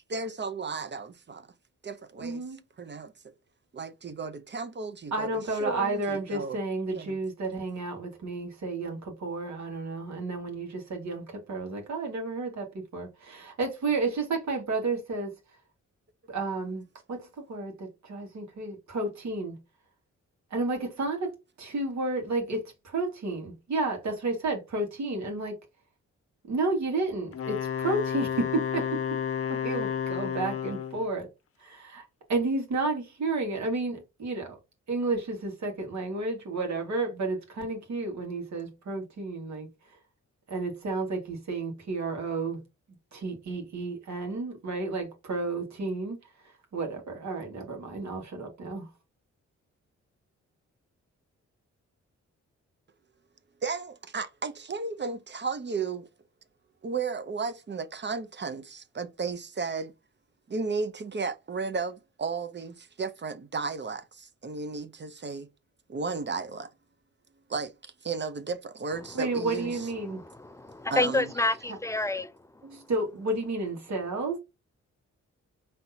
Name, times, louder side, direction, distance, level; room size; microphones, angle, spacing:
voice 1, 0.1-1.5 1.8-2.4 2.8-3.3 3.7-5.3 5.6-6.6 6.9-7.2 53.6-56.1 56.8-59.9 60.5-65.5 65.9-66.7 67.5-69.9 70.9-71.3 72.6-72.9, right 4 dB, 40° right, 0.7 m, -34 dB
voice 2, 2.2-2.6 5.1-15.3 16.3-19.6 20.5-25.6 26.5-29.0 29.5-31.3 31.6-34.6 34.9-39.7 40.5-42.6 43.1-46.2 46.4-48.9 69.1-70.2 72.7-74.4, right 3 dB, 70° right, 2.0 m, -31 dB
Wind instrument woodwind instrument, 27.3-31.1, left 8 dB, 50° left, 0.7 m, -31 dB
voice 3, 70.0-72.6, left 2 dB, 10° left, 0.4 m, -29 dB
4.1 x 3.4 x 2.8 m
cardioid pair, 85°, 29 cm